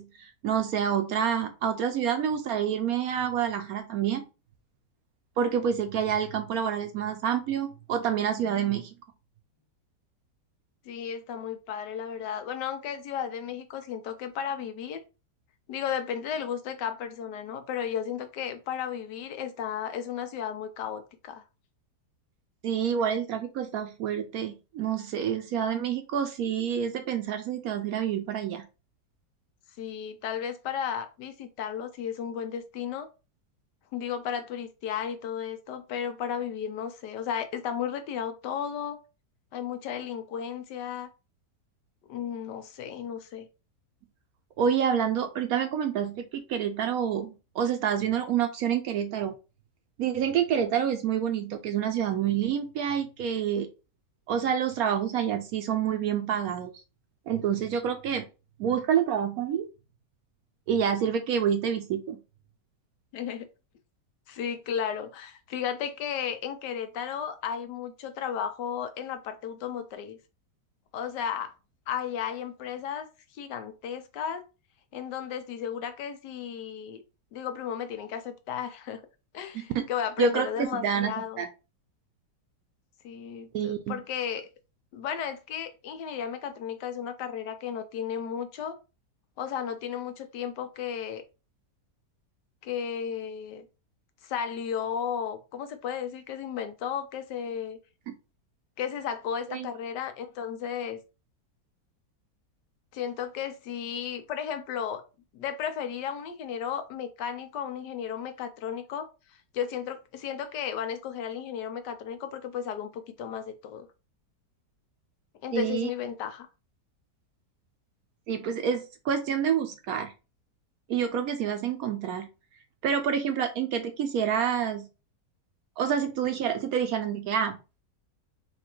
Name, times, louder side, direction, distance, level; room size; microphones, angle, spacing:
voice 1, 0.0-4.2 5.4-8.9 22.6-28.6 44.6-49.4 50.0-53.7 54.3-56.7 57.3-58.3 58.6-59.7 60.7-62.2 79.7-79.9 80.2-81.5 83.5-84.0 99.5-99.7 115.5-115.9 118.3-120.1 120.9-122.3 122.8-124.9 125.8-127.6, right 8 dB, 70° right, 0.9 m, -28 dB
voice 2, 10.8-15.0 15.7-21.4 29.8-33.1 33.9-39.0 39.5-41.1 42.1-43.5 63.1-63.5 64.3-70.2 70.9-71.5 71.9-73.1 73.3-74.4 74.9-77.0 77.3-79.0 79.3-81.5 83.0-84.5 84.9-88.8 89.4-91.2 92.6-93.7 94.2-97.8 98.8-101.0 102.9-105.0 105.3-113.9 115.4-116.5, left 8 dB, 80° left, 1.3 m, -34 dB
4.3 x 2.4 x 4.3 m
omnidirectional pair, 1.8 m